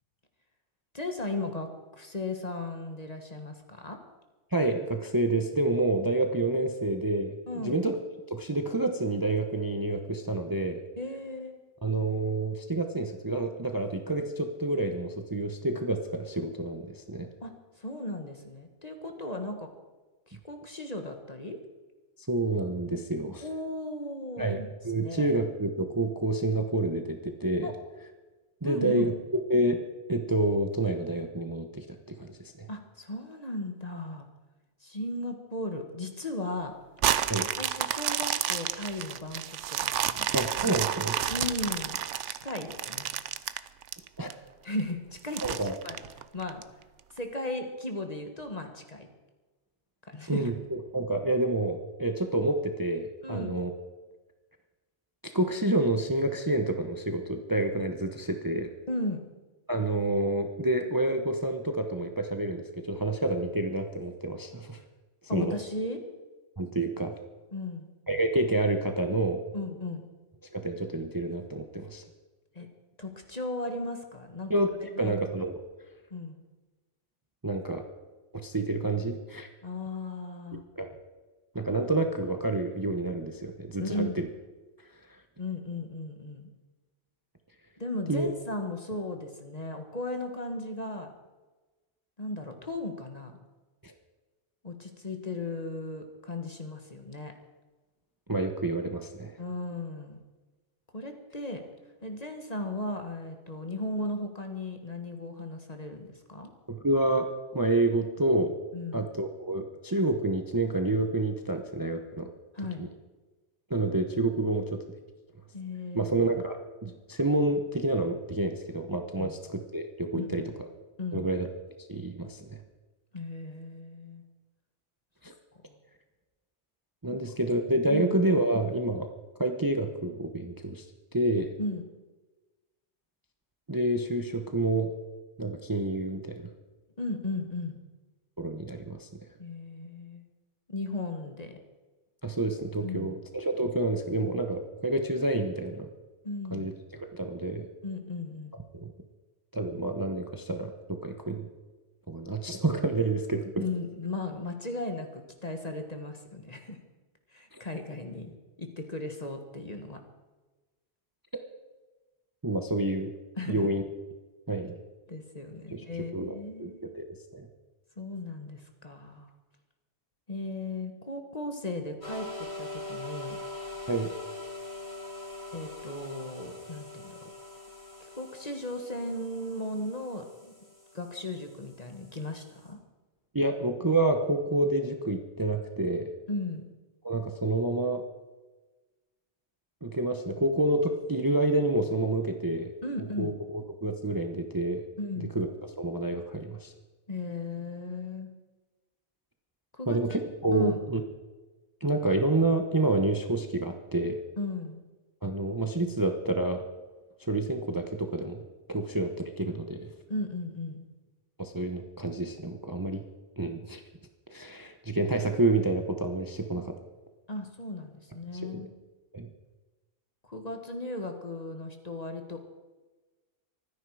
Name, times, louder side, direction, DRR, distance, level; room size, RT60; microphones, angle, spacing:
voice 1, 0.9-4.0 7.5-7.9 11.0-11.5 17.4-19.7 20.3-21.6 23.4-24.7 24.9-25.3 27.6-27.7 28.6-29.1 32.7-34.3 34.8-36.7 37.6-40.4 41.3-42.0 42.2-43.1 44.6-45.6 45.8-46.0 46.3-46.6 47.1-49.1 50.1-50.5 53.2-53.5 58.9-59.2 65.3-66.0 67.5-67.9 69.5-70.0 72.6-72.7 73.0-74.5 74.9-75.2 76.1-76.4 79.6-80.6 83.8-84.2 85.4-86.5 87.8-91.1 92.2-93.4 94.6-97.3 99.4-100.2 100.9-101.6 102.0-106.5 108.7-109.1 112.5-112.8 115.5-116.1 119.2-119.3 120.2-120.5 121.0-121.3 123.1-124.2 125.6-125.8 127.1-127.2 127.9-128.1 131.6-131.8 137.0-137.8 139.4-140.2 140.7-141.6 142.8-143.1 143.6-143.7 146.2-146.7 147.8-148.6 153.6-156.8 157.3-160.0 163.4-163.7 165.1-166.9 168.0-169.3 170.3-173.4 175.5-177.2 178.1-180.5 180.9-182.8 186.3-186.6 192.8-193.3 195.0-195.3 197.1-198.3 199.7-200.2 200.5-200.8 204.4-204.8 210.1-210.9 217.3-218.7 220.3-222.4, left 2 dB, 35° left, 5 dB, 1.7 m, -36 dB
voice 2, 4.5-7.9 8.3-10.8 11.8-17.3 22.3-23.4 24.4-27.7 28.6-29.8 30.1-32.7 37.3-37.5 40.3-41.2 44.2-44.3 45.4-45.7 50.3-50.5 50.9-53.7 55.2-58.7 59.7-64.8 65.3-65.6 66.6-67.1 68.1-69.4 70.5-72.0 74.5-74.7 75.0-75.5 77.4-77.9 78.3-79.5 80.8-80.9 81.5-84.3 88.1-88.3 93.8-93.9 98.3-99.4 106.7-108.5 108.9-112.3 112.8-112.9 113.7-114.8 115.9-120.7 121.1-121.5 121.9-122.6 125.2-125.3 127.0-129.1 129.4-130.8 131.1-131.5 133.7-134.9 135.4-136.5 138.4-139.1 142.2-145.9 146.5-146.7 147.0-147.7 148.7-148.9 149.5-151.5 152.1-153.7 157.5-157.6 162.4-163.1 163.5-163.8 164.5-164.8 165.7-167.1 167.3-167.5 173.9-174.1 183.3-186.1 187.0-188.0 189.8-192.7 193.2-194.8 195.3-195.5 195.8-196.7 199.9-201.0 201.8-204.2 205.2-206.7 207.2-208.4 208.7-209.9 211.4-213.0 213.4-213.8 214.3-216.7 218.4-218.6 219.1-219.3, right 2 dB, 20° right, 5 dB, 0.9 m, -28 dB
sound 1, 37.0-44.3 44.8-44.9 45.3-46.6 47.2-47.3, right 10 dB, 90° right, 1.0 m, -30 dB
sound 2, 172.0-182.7, left 2 dB, 60° left, 5.5 m, -43 dB
25.0 x 9.9 x 4.9 m, 1.2 s
omnidirectional pair, 1.2 m